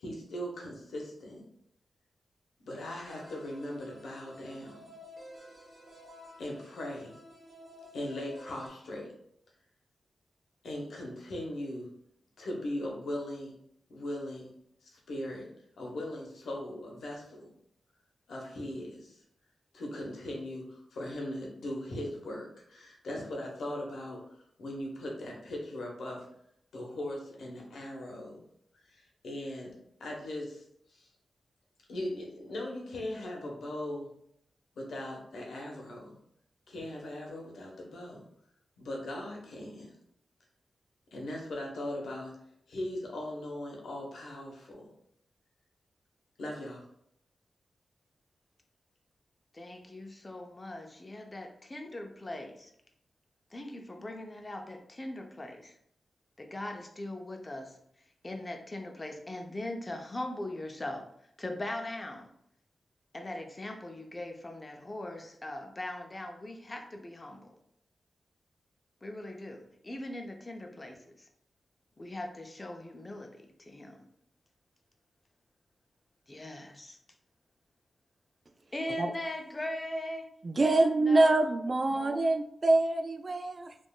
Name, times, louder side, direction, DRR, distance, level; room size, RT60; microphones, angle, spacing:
voice 1, 0.0-1.4 2.6-4.8 6.4-7.2 7.9-9.1 10.6-11.9 12.4-13.5 13.9-14.5 14.8-15.5 15.8-17.5 18.3-19.2 19.7-26.3 26.7-28.4 28.7-29.7 30.0-30.6 30.9-31.1 31.9-34.1 34.8-36.2 36.7-38.2 38.8-39.9 41.1-42.3 42.7-44.9 46.4-46.8, left 1 dB, 90° left, -1 dB, 0.9 m, -39 dB
sound 1, 3.0-8.7, left 1 dB, 70° right, 1.0 m, -52 dB
voice 2, 49.5-52.7 53.5-55.7 56.4-57.7 58.2-61.1 61.4-62.3 63.1-67.5 69.0-71.0 72.0-74.0 76.3-77.0 78.7-80.3 80.6-81.3 81.9-82.2, left 1 dB, 30° left, 3 dB, 0.5 m, -40 dB
voice 3, 80.4-83.8, right 2 dB, 45° right, 6 dB, 0.3 m, -25 dB
3.4 x 2.5 x 2.2 m, 0.72 s
cardioid pair, 70°, 0 cm